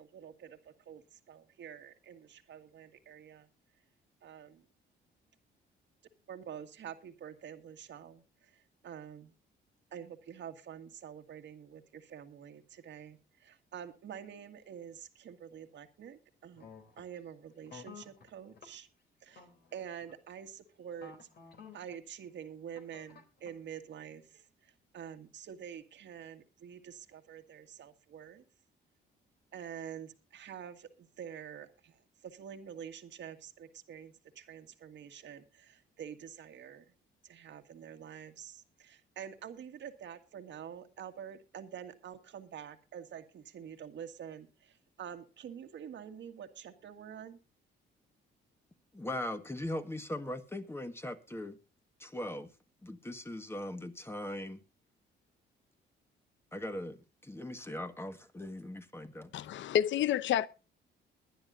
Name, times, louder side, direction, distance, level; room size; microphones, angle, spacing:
voice 1, 0.0-3.5 4.2-4.7 6.3-9.3 9.9-16.7 17.0-18.9 19.2-21.3 21.7-28.4 29.5-36.9 37.2-47.4, right 8 dB, 65° right, 1.9 m, -47 dB
sound 1, 16.6-17.2 17.6-18.7 19.3-20.1 21.0-21.9 22.8-23.6, left 5 dB, 55° left, 3.5 m, -53 dB
voice 2, 48.9-51.6 52.0-52.5 52.8-54.6 56.5-57.0 57.2-59.3, left 1 dB, 10° left, 1.7 m, -40 dB
voice 3, 59.3-60.5, left 10 dB, 70° left, 0.7 m, -29 dB
22.5 x 10.5 x 2.7 m
cardioid pair, 90°, 20 cm